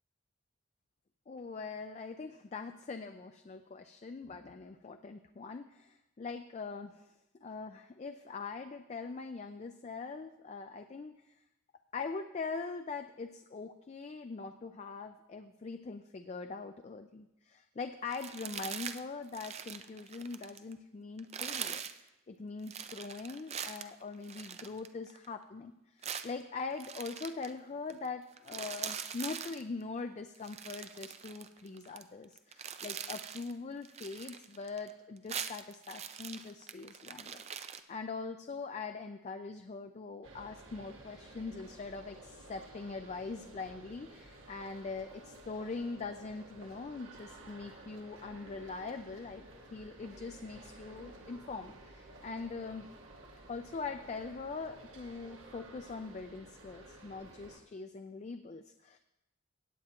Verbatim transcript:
Well, I think that's an emotional question, but an important one. Like, uh, uh, if I had to tell my younger self, uh, I think I would tell that it's okay not to have everything figured out early. Like, I'd remind her that confusion doesn't mean failure, it means growing, uh, or maybe growth is happening. Like, I'd also tell her that uh, not to ignore discomfort just to please others. Like, approval fades, but dissatisfaction just stays longer. And also, I'd encourage her to ask more questions instead of accepting advice blindly. And uh, exploring doesn't, you know, just make you unreliable. I feel it just makes you informed. And um, also, I tell her to focus on building skills, not just chasing labels.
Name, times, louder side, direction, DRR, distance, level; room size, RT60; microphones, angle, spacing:
voice 1, 1.3-7.1 7.4-11.3 11.9-49.4 49.7-52.9 53.5-59.0, left 4 dB, 35° left, 7 dB, 0.4 m, -42 dB
sound 1, 18.1-19.0 19.3-20.7 21.2-22.0 22.7-25.3 26.0-27.5 27.9-28.1 28.3-29.6 30.3-32.0 32.4-33.5 33.8-34.9 35.2-37.8, right 8 dB, 30° right, 0.4 m, -42 dB
sound 2, 40.2-57.6, right 1 dB, 70° right, 1.4 m, -53 dB
16.5 x 8.7 x 2.9 m, 0.89 s
head